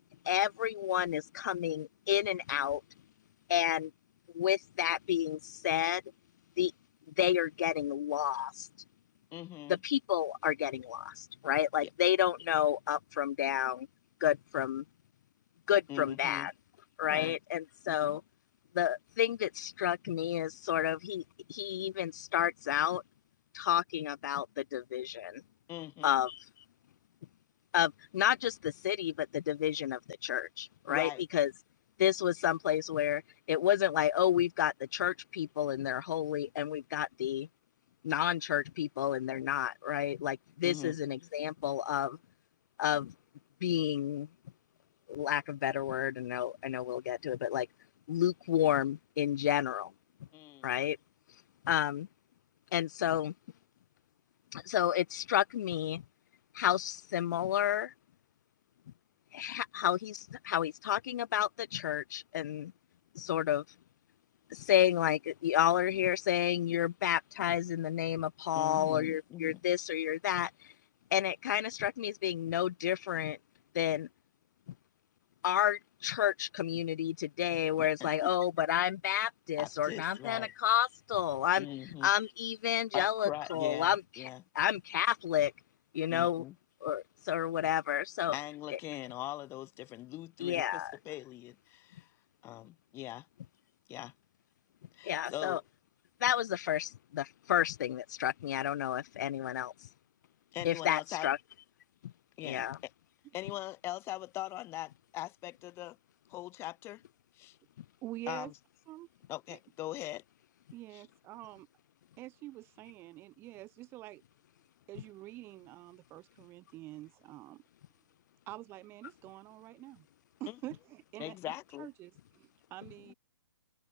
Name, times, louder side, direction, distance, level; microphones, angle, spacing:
voice 1, 0.3-2.8 3.5-3.9 4.3-6.0 6.6-6.7 7.2-8.7 9.7-13.9 14.2-14.8 15.7-16.5 17.0-18.2 18.7-21.2 21.5-23.0 23.5-25.4 26.0-26.4 27.7-31.5 32.0-33.2 33.5-37.5 38.0-42.2 42.8-43.1 43.6-44.3 45.1-47.7 48.1-49.9 50.6-51.0 51.6-52.1 52.7-53.3 54.5-56.0 56.5-57.9 59.3-62.7 63.1-63.6 64.5-70.5 71.1-73.4 73.7-74.1 75.4-81.7 82.0-84.3 84.5-85.5 85.9-86.4 86.8-88.3 90.4-91.0 95.0-95.6 96.2-99.7 100.6-101.4 102.0-102.1 102.4-102.8, left 11 dB, 45° left, 0.7 m, -31 dB
voice 2, 9.3-9.8 15.9-16.5 17.0-17.4 17.9-18.2 25.7-26.1 30.9-31.2 40.6-41.0 50.3-50.7 68.5-69.6 77.8-78.3 79.6-80.5 81.6-82.1 82.9-84.4 86.1-86.5 88.3-92.1 92.4-93.3 93.9-94.1 94.9-95.6 100.5-101.3 102.4-102.9 103.3-106.0 106.3-107.0 107.3-107.6 108.3-108.5 109.3-110.2 110.9-111.0 120.5-120.6 121.2-121.9 123.1-123.2, left 16 dB, 20° left, 2.9 m, -42 dB
voice 3, 108.0-108.5 108.9-109.1 109.5-109.6 110.7-111.7 112.2-114.2 114.9-117.6 118.5-120.1 120.4-121.4 121.8-123.1, right 17 dB, 15° right, 1.3 m, -46 dB
hypercardioid pair, 160°, 14 cm